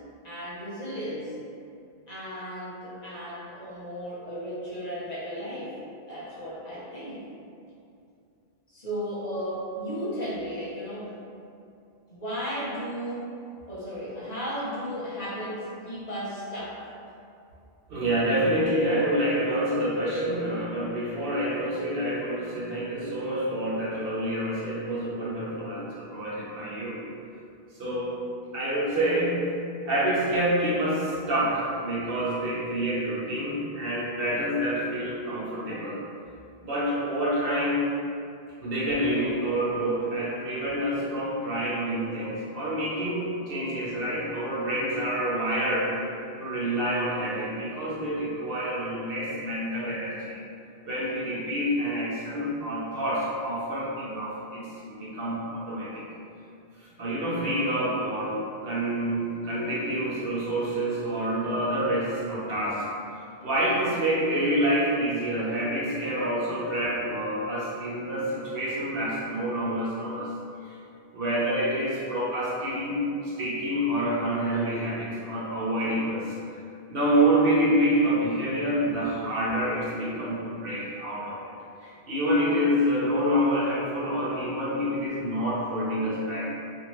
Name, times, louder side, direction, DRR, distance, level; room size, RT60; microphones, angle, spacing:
voice 1, 0.2-1.3 2.1-5.7 6.1-7.2 8.7-11.1 12.1-13.3 13.7-16.8, equal, 45° left, -9 dB, 0.7 m, -34 dB
voice 2, 17.9-27.0 27.8-28.2 28.5-29.4 29.8-36.0 36.6-37.9 38.6-45.9 46.4-50.4 50.8-56.0 57.0-62.8 63.1-70.3 71.1-73.0 73.4-76.3 76.9-81.5 81.8-86.5, right 1 dB, 70° right, -7 dB, 0.9 m, -27 dB
2.6 x 2.5 x 3.0 m, 2.6 s
omnidirectional pair, 1.0 m